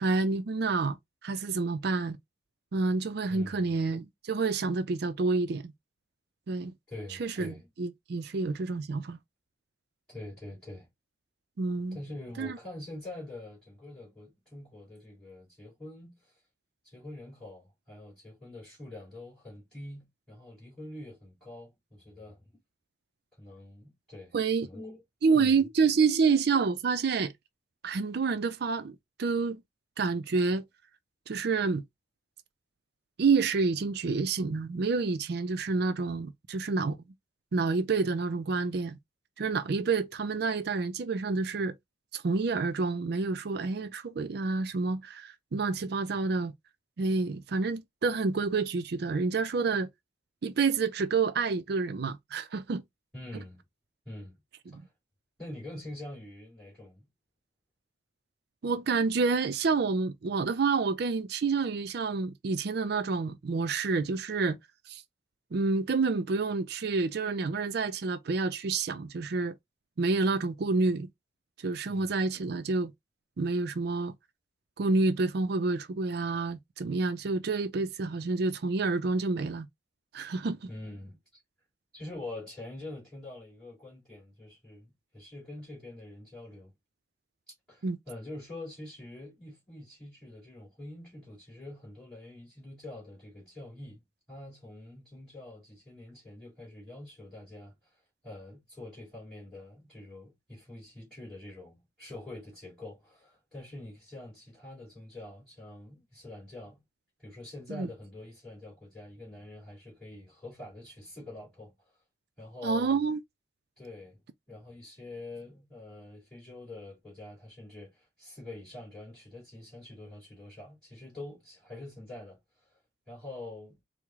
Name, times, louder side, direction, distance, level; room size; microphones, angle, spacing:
voice 1, 0.0-1.0 1.2-2.2 2.7-5.7 6.5-6.7 7.2-9.2 11.6-12.0 12.4-12.5 24.3-24.7 25.2-27.3 27.8-29.6 30.0-30.6 31.3-31.8 33.2-37.0 37.5-39.0 39.4-41.7 42.1-46.5 47.0-49.9 50.4-52.8 54.7-54.8 58.6-64.6 64.9-65.0 65.5-69.5 70.0-71.1 71.6-72.9 73.4-74.1 74.8-79.7 80.1-80.6 87.8-88.0 107.7-107.9 112.6-113.2, right 4 dB, 55° right, 0.4 m, -28 dB
voice 2, 3.3-3.8 6.9-7.7 8.2-8.4 10.1-10.9 11.9-16.4 16.8-22.5 23.4-24.4 24.6-25.0 25.3-25.7 53.1-53.6 54.1-54.4 54.7-54.9 55.4-57.1 71.8-72.1 80.7-81.4 81.9-86.7 87.7-94.0 94.3-106.8 107.2-112.0 112.4-113.2 113.8-122.8 123.1-123.8, left 2 dB, 5° left, 2.6 m, -45 dB
4.6 x 2.1 x 3.5 m
head